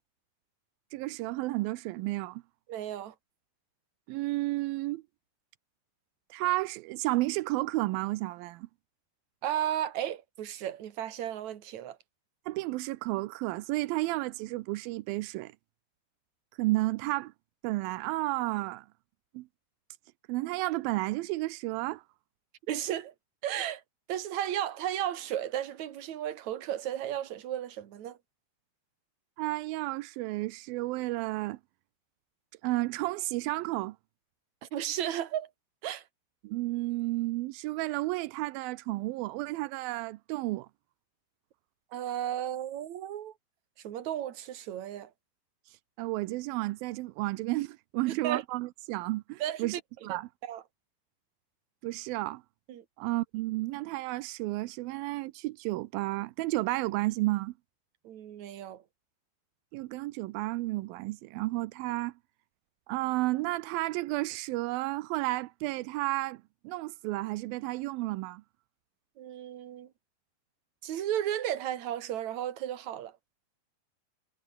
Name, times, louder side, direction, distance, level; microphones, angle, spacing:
voice 1, 0.9-2.4 4.1-5.0 6.3-8.7 12.5-15.5 16.6-17.3 17.6-18.9 19.3-19.5 20.3-22.0 29.4-31.6 32.6-34.0 36.4-40.7 46.0-49.8 50.0-50.3 51.8-52.4 53.0-57.5 59.7-62.1 62.9-68.4, right 19 dB, 90° right, 2.1 m, -32 dB
voice 2, 2.7-3.1 9.4-12.0 22.7-23.1 23.4-23.8 24.1-28.2 34.6-35.5 35.8-36.0 41.9-43.3 43.8-45.1 48.1-48.4 49.4-49.8 50.1-50.2 50.4-50.6 52.7-52.8 58.0-58.8 69.2-69.9 70.8-73.2, right 11 dB, 50° right, 2.6 m, -34 dB
omnidirectional pair, 5.0 m